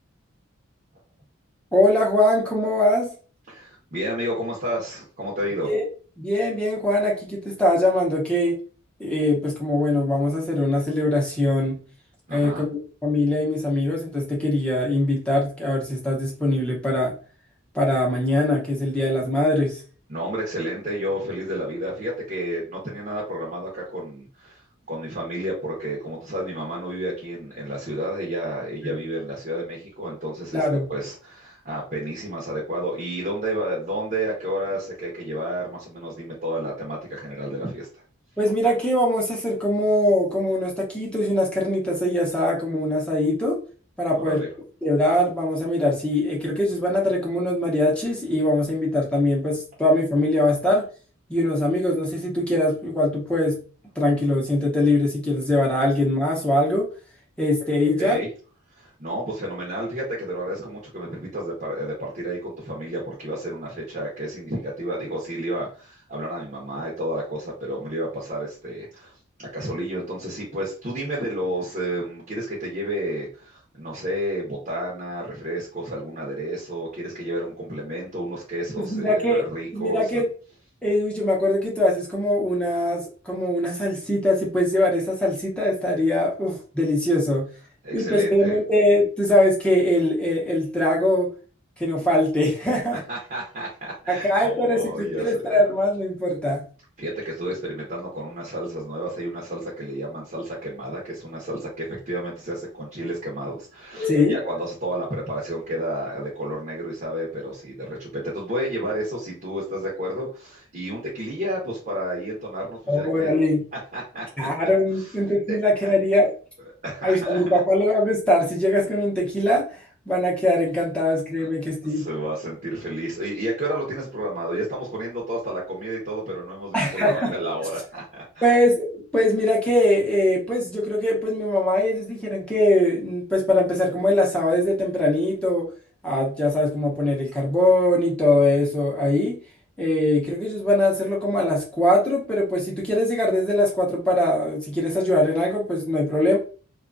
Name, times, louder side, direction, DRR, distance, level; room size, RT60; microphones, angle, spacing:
voice 1, 1.7-3.1 5.6-5.8 6.2-8.6 9.0-11.8 12.3-17.1 17.7-19.8 28.8-28.9 30.5-30.9 38.4-43.6 44.0-44.4 44.8-50.9 51.3-53.6 54.0-56.9 57.4-58.2 78.7-79.4 79.7-80.2 80.8-87.5 87.9-91.3 91.8-93.0 94.1-96.6 104.0-104.5 112.9-113.6 114.4-116.3 117.0-119.7 120.1-122.1 126.7-127.3 128.4-135.7 136.0-139.4 139.8-146.4, left 1 dB, 5° left, -3 dB, 0.8 m, -22 dB
voice 2, 3.5-5.7 12.3-12.6 20.1-24.6 24.9-30.6 30.9-38.0 44.1-44.5 58.0-58.3 58.7-69.1 69.4-80.2 87.8-88.5 92.9-95.6 97.0-113.3 113.9-114.7 114.9-115.1 115.5-116.0 116.8-117.4 121.4-121.5 121.9-128.6, right 1 dB, 40° right, -4 dB, 0.8 m, -31 dB
2.8 x 2.4 x 2.5 m, 0.38 s
head